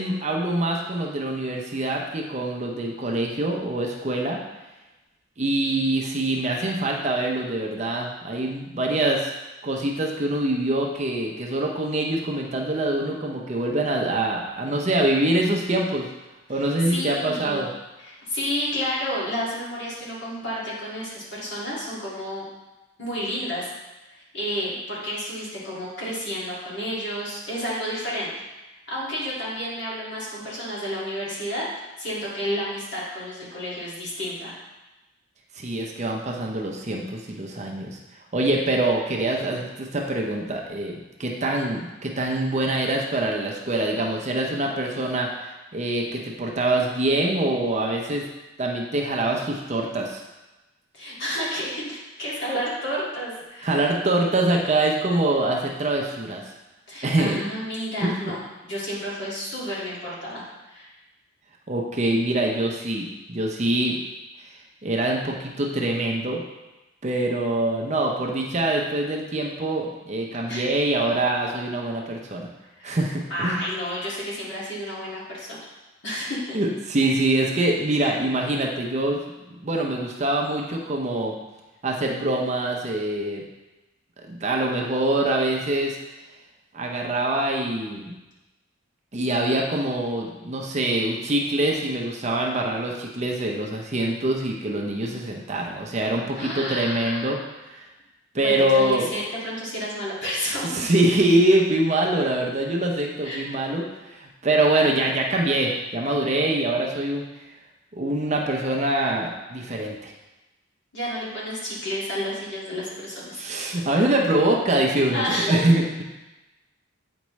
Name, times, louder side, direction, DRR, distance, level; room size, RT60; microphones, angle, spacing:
voice 1, 0.0-4.4 5.4-9.3 9.6-16.1 16.5-17.7 35.5-38.0 38.3-48.2 48.6-50.2 53.6-56.4 57.0-57.4 58.0-58.3 61.7-64.0 64.8-66.4 67.0-72.5 72.8-73.6 76.5-79.2 79.6-81.3 81.8-83.4 84.3-86.0 86.7-88.1 89.1-97.4 97.6-97.9 98.3-99.1 100.7-107.2 107.9-110.1 113.3-116.0, right 1 dB, 35° right, 0 dB, 0.6 m, -24 dB
voice 2, 16.5-17.6 18.0-22.4 23.0-23.7 24.1-28.3 28.9-31.6 32.0-34.5 50.9-53.8 56.9-58.4 58.6-60.9 70.5-70.7 72.8-72.9 73.3-75.6 76.0-76.6 78.0-78.2 96.3-97.4 98.4-100.8 103.2-103.4 110.9-113.4 115.1-115.7, equal, 55° left, -7 dB, 2.1 m, -31 dB
8.3 x 4.4 x 3.1 m, 1.1 s
head